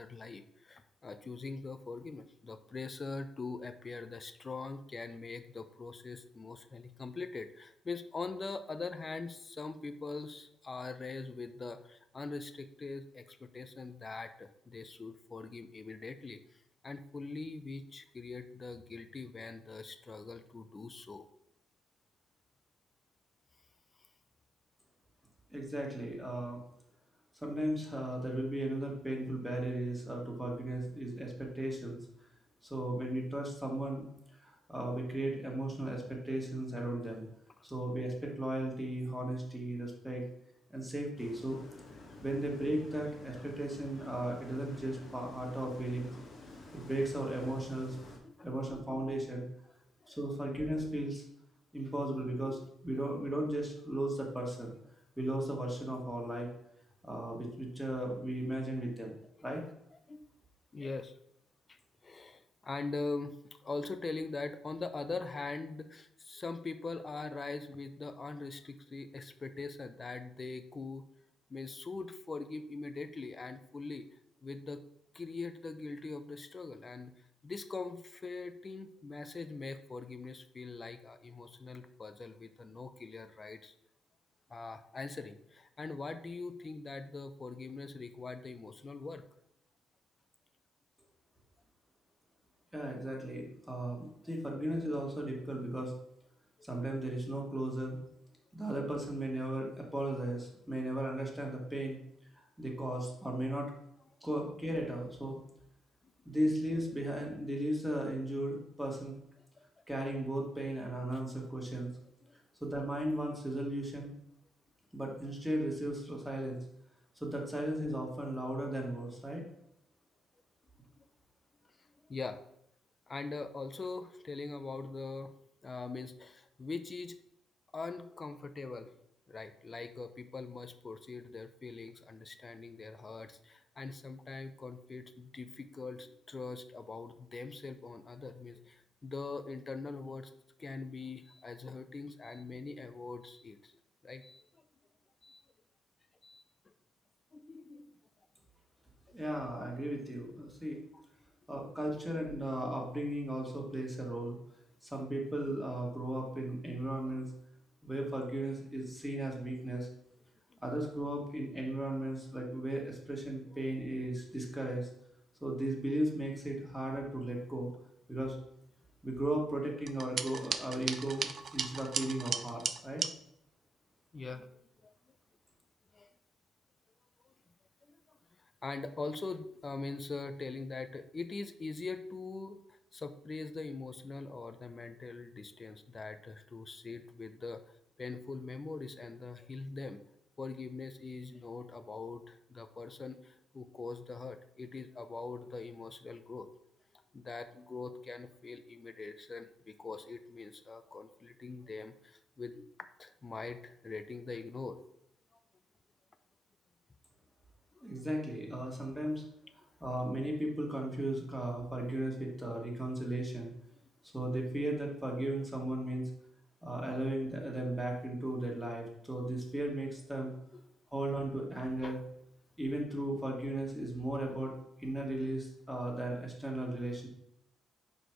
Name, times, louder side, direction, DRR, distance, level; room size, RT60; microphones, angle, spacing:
voice 1, 0.0-21.3 48.2-48.5 50.0-50.2 51.8-52.2 59.6-59.7 60.1-60.2 60.7-61.1 61.7-71.0 71.5-74.8 75.1-77.1 77.4-83.7 84.5-89.2 111.1-111.2 112.3-112.4 121.0-121.1 122.1-122.4 123.1-125.3 125.6-127.2 127.7-128.9 129.3-140.3 140.6-143.7 144.0-144.7 145.2-145.4 146.2-146.4 147.3-147.9 151.9-152.0 152.2-152.3 160.5-160.6 174.1-174.5 174.8-174.9 175.9-176.1 177.2-177.3 177.8-178.2 178.6-187.6 188.0-190.0 190.4-196.5 196.9-202.7 203.0-204.8 207.8-208.0 220.5-220.6 221.8-222.0, left 3 dB, 30° left, 10 dB, 0.6 m, -43 dB
voice 2, 25.5-26.6 27.4-32.0 32.6-34.0 34.4-37.2 37.6-40.2 40.7-41.6 42.2-46.1 46.7-48.0 48.4-49.5 50.1-51.2 51.7-54.7 55.2-56.5 57.0-59.2 59.4-59.6 92.7-95.9 96.6-98.0 98.5-102.0 102.6-103.7 104.2-105.4 106.3-109.2 109.9-111.9 112.6-114.1 114.9-116.6 117.2-119.4 149.1-150.8 151.5-154.4 154.8-157.3 157.8-159.9 160.6-164.9 165.4-167.7 168.1-168.4 169.0-171.3 171.5-173.0 207.8-209.2 209.8-213.5 214.1-216.0 216.6-220.3 220.9-222.0 222.6-224.5 224.8-227.1, right 1 dB, 5° right, -1 dB, 1.7 m, -36 dB
sound 1, 41.2-48.2, left 2 dB, 55° left, 1.5 m, -51 dB
sound 2, 169.9-173.1, right 6 dB, 50° right, 0.5 m, -36 dB
5.0 x 4.2 x 4.6 m, 0.77 s
cardioid pair, 90°, 0 cm